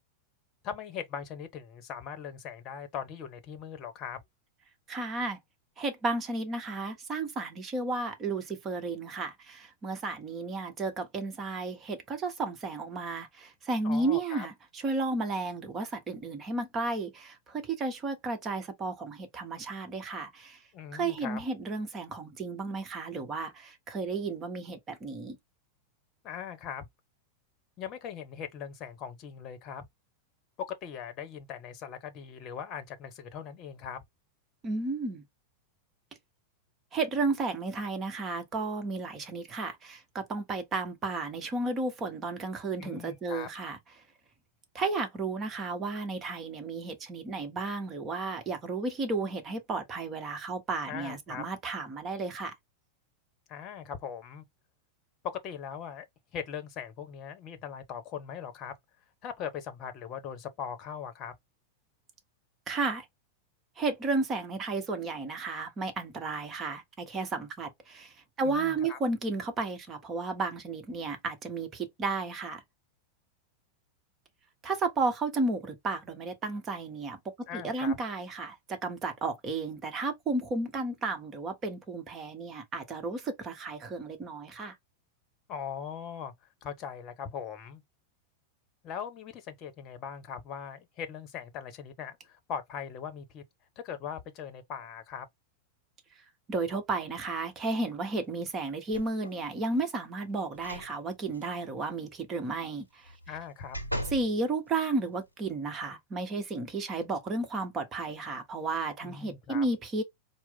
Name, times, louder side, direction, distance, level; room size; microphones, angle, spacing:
voice 1, 0.6-4.2 13.8-14.5 20.7-21.4 26.2-26.9 27.8-29.9 30.6-34.0 42.8-43.5 50.9-51.4 53.5-54.4 55.2-56.1 56.3-58.7 59.2-61.3 68.4-69.0 77.5-78.0 85.5-86.3 86.6-87.8 88.8-93.4 93.8-95.3 103.3-103.8 109.0-109.6, left 8 dB, 35° left, 0.9 m, -40 dB
voice 2, 4.9-5.4 5.8-20.6 20.9-25.4 34.6-35.2 36.9-43.8 44.7-52.5 62.7-63.1 63.8-72.6 74.6-77.2 77.5-84.7 96.5-103.1 104.1-110.0, right 3 dB, 25° right, 1.1 m, -33 dB
sound 1, 98.9-99.5 100.5-100.9 101.3-101.4 103.0-104.3 104.9-105.0, equal, 90° right, 0.8 m, -38 dB
4.4 x 2.1 x 3.7 m
figure-of-eight pair, 90°, 0 cm